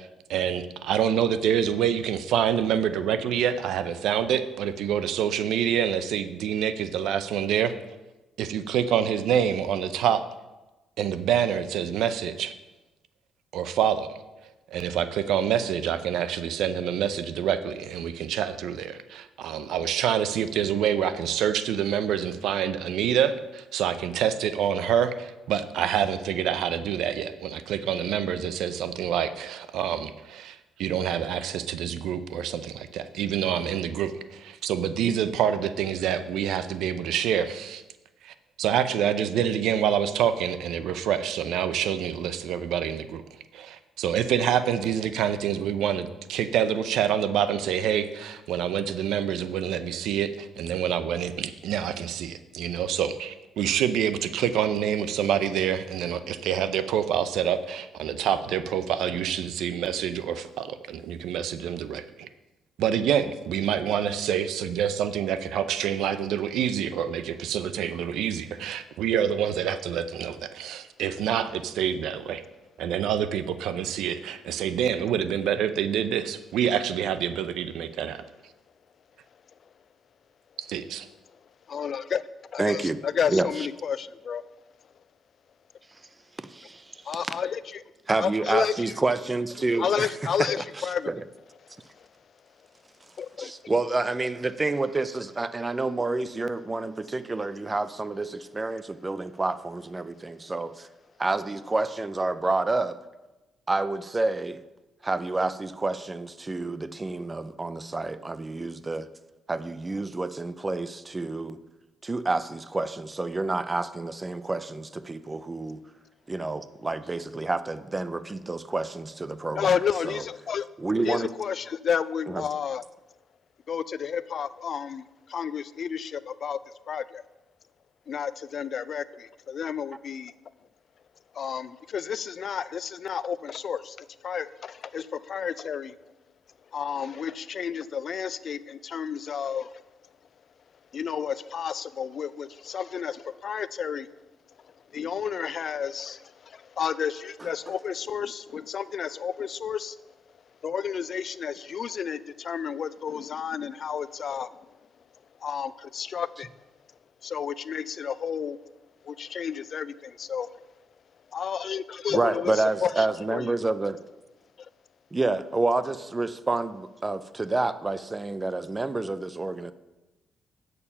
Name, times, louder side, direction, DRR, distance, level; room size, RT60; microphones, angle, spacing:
voice 1, 0.0-7.7 8.4-10.2 11.0-12.5 13.5-14.2 14.7-37.8 38.2-43.2 43.5-62.3 62.8-72.4 72.8-78.2 80.6-81.1, right 9 dB, 80° right, 12 dB, 0.6 m, -27 dB
voice 2, 81.7-82.2 82.5-84.4 87.0-87.8 88.2-89.0 89.8-91.1 91.7-92.1 93.2-93.5 119.6-120.7 121.0-122.8 123.7-126.6 126.9-127.2 128.1-130.3 131.3-136.0 136.7-139.8 140.9-144.1 144.9-150.0 150.6-154.7 155.4-156.5 157.2-158.6 159.0-160.6 161.3-163.5 164.6-164.7, left 7 dB, 55° left, 17 dB, 0.4 m, -31 dB
voice 3, 82.6-83.0 83.3-83.7 86.4-87.3 88.1-90.1 91.1-91.2 93.4-100.9 101.2-103.0 103.7-104.6 105.0-109.1 109.5-111.6 112.0-115.8 116.3-119.7 120.0-120.2 120.8-121.3 122.3-122.4 162.1-164.0 165.1-169.7, right 3 dB, 20° right, 14 dB, 0.5 m, -28 dB
8.7 x 6.7 x 5.6 m, 1.1 s
cardioid pair, 90°, 0 cm